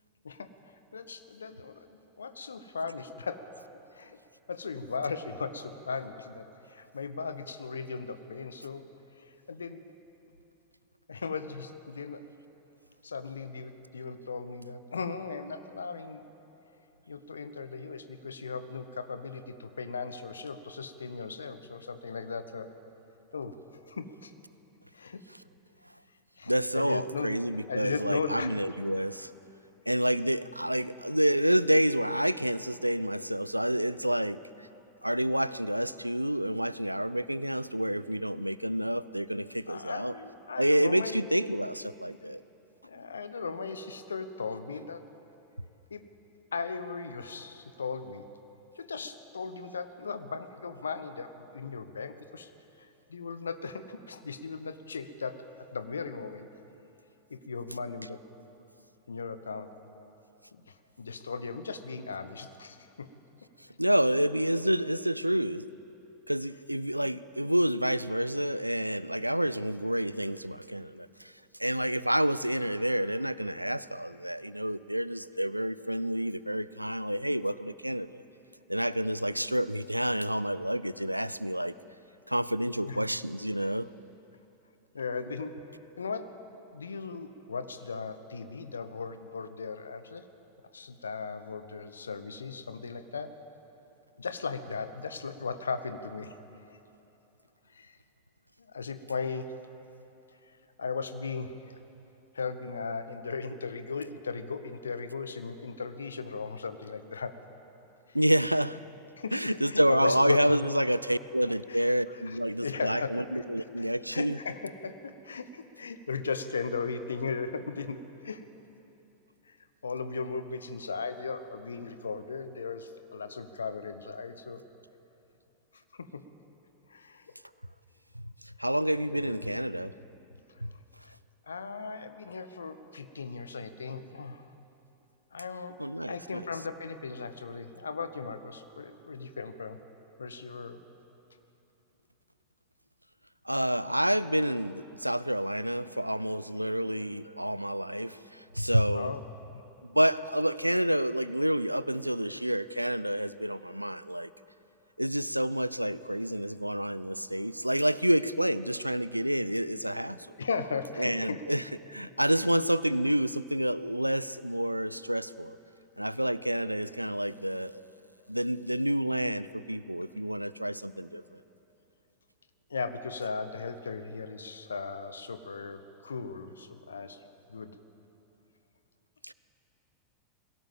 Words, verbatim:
That's that. What's so funny is that what's so embarrassing? What's so funny is that my baggage is already on the plane. So and then I was just then suddenly they, they will told me that I'm not allowing you to enter the U S because you have no capability to finance yourself, to sustain yourself, or something like that. So, oh, That's I didn't so know. I crazy. didn't That's know so that. ridiculous. And like, it, like there- there's days where I can't sustain myself. So I- it's like, are you watching S V U and watching the R rating now to where if you don't make enough, they're gonna kick us I, out? I, I Like don't know. it makes you think My about stuff like that. I don't know. My sister told me that if I were you, she told me, you just told him that you have bank of money that in your bank because they will not they will not check that at the very moment if you have money in your, in your account. Just told him, just being honest. No, it- it's the, it's the truth. Because if, if like if it was vice versa, and like I heard some people bring it into my friend, and like if I was sitting here there, they're not gonna ask about that. You know, they're just they're very friendly, very kind, like hey, welcome to Canada. They're not gonna just like strip me down and all my luggage and ask me like confidential questions. You know? Uh, then, you know what? Do you watch the T V, the wor- border, uh, what's the border services, something like that? Just like that. That's like what happened to me. As if my I was being held in a in their interrego, interrego, interrogation, interrogation room, something like that. Yeah. They I start was walking around. It looks told, like a tape running thread, like it's like a yeah, Bluetooth connection. you're just kind of waiting, and then all of your movements inside you are being recorded. There's lots of camera inside, so How long have you been in Canada? I've been here for fifteen years, I think. Oh, I'm, I nice, came from the nice. Philippines, actually. How about you, Marcus? Where, where did you come from? Where's your... Uh, I've been in South Carolina for almost literally all my life. So, Oh, but but Canada, like literally up until this year, Canada has been on my mind. Like, there's just so much like craziness going on in the states. Like like you explained, just trying to get in. it- It's a hassle, and I just want something to do, something like less, more stressful. And I feel like Canada is kind of like the the the new land for people who want to try something different. yeah, because uh, the healthcare here is uh, super cool, so, uh, good.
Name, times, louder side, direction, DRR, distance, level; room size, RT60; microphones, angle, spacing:
voice 1, 0.9-3.4 3.9-4.2 4.5-8.8 9.2-9.8 11.1-12.2 13.0-16.2 17.1-22.7 23.3-23.6 23.9-24.3 24.9-25.2 26.4-28.5 39.7-41.2 42.8-45.0 45.9-46.0 46.5-48.2 48.8-52.5 53.1-55.4 55.7-56.5 57.3-58.2 59.1-59.7 60.5-60.6 61.0-63.1 67.0-67.1 82.8-83.0 83.6-83.7 84.9-85.6 86.0-86.3 86.7-90.2 90.7-93.3 94.2-96.3 97.7-98.0 98.6-99.5 100.8-101.6 102.3-107.4 109.2-110.4 111.7-111.9 112.3-113.4 114.1-118.0 118.2-118.5 119.5-119.6 119.8-124.6 125.7-126.2 126.9-127.3 129.1-129.4 131.5-134.4 135.3-135.8 136.1-139.8 140.2-140.8 148.9-149.2 149.5-149.6 160.4-161.4 172.7-177.2 177.5-177.8, left 5 dB, 70° left, 11 dB, 1.1 m, -37 dB
voice 2, 26.5-29.3 29.9-34.7 35.0-40.1 40.6-42.4 63.8-65.6 66.3-71.3 71.6-78.2 78.7-81.7 82.3-83.9 108.1-108.8 109.3-114.4 128.1-129.9 130.6-130.7 135.8-136.5 143.5-149.1 149.8-154.3 155.0-160.3 161.0-161.6 161.9-165.6 166.0-167.8 168.3-171.4 179.2-179.3, equal, 90° right, 17 dB, 0.4 m, -28 dB
21.0 x 17.0 x 7.4 m, 3.0 s
figure-of-eight pair, 90°, 0 cm